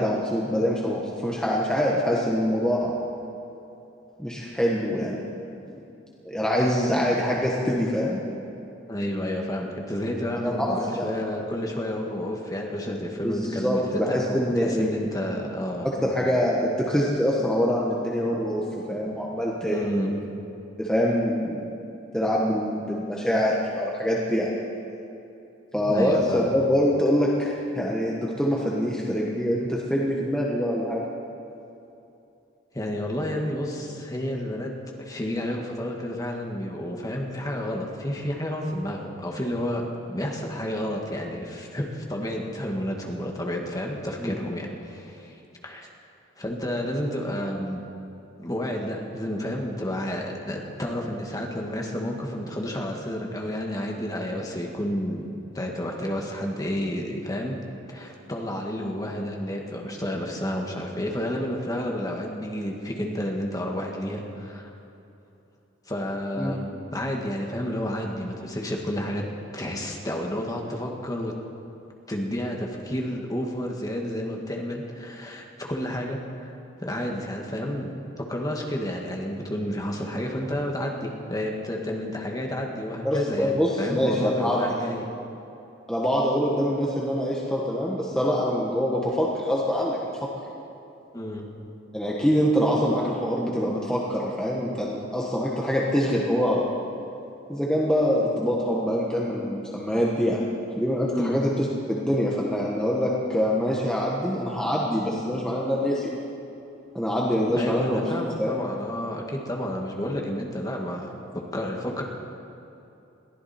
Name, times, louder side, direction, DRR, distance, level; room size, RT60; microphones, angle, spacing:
voice 1, 0.0-2.9 4.2-5.2 5.7-5.8 6.2-8.2 10.4-11.0 13.2-15.1 16.0-19.8 20.8-21.6 22.1-24.5 25.7-31.0 44.2-44.3 66.4-66.6 83.0-84.9 85.9-90.3 91.9-96.6 97.5-100.4 100.8-106.1 106.9-108.0 108.4-108.5, equal, 5° left, -4 dB, 1.4 m, -25 dB
voice 2, 8.9-16.1 19.7-20.2 25.9-26.5 32.7-34.7 35.0-39.8 40.1-45.3 45.6-45.9 46.4-47.8 48.4-55.3 55.5-57.6 57.9-64.7 65.9-69.2 69.5-71.3 72.1-76.5 76.8-85.0 91.1-91.5 101.1-101.4 107.5-112.0, equal, 20° left, 0 dB, 1.8 m, -30 dB
22.0 x 15.0 x 4.4 m, 2.8 s
head